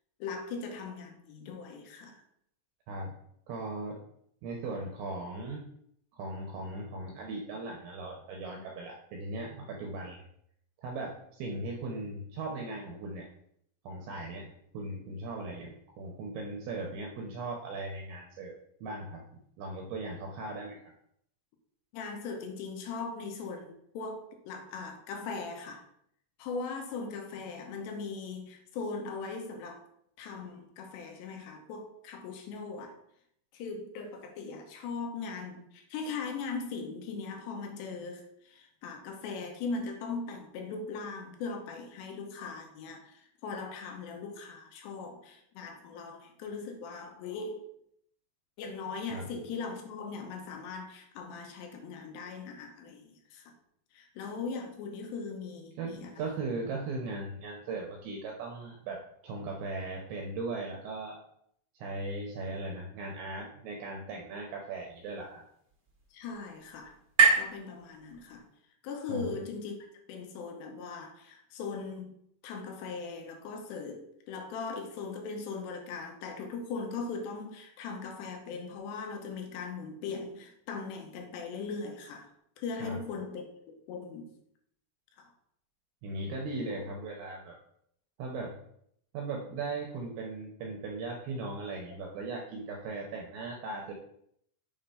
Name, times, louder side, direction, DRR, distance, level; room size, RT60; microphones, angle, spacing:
voice 1, 0.2-2.2 21.9-25.8 26.4-29.8 30.2-32.9 33.5-47.6 48.6-53.4 53.9-56.3 66.1-67.0 67.3-68.5 68.8-69.8 70.1-72.1 72.4-82.3 82.6-84.3 85.2-85.3 86.7-86.8, left 4 dB, 90° left, 3 dB, 3.2 m, -39 dB
voice 2, 3.5-4.0 4.4-5.6 6.2-10.2 10.8-13.3 13.9-18.5 18.8-19.2 19.6-20.9 49.1-49.2 55.8-61.2 61.8-65.4 69.1-69.3 82.8-83.0 86.0-87.6 88.2-88.6 89.1-93.9, right 3 dB, 75° right, 0 dB, 2.6 m, -38 dB
sound 1, 64.8-68.6, right 5 dB, 25° right, 2.1 m, -30 dB
6.9 x 3.8 x 5.6 m, 0.72 s
omnidirectional pair, 4.9 m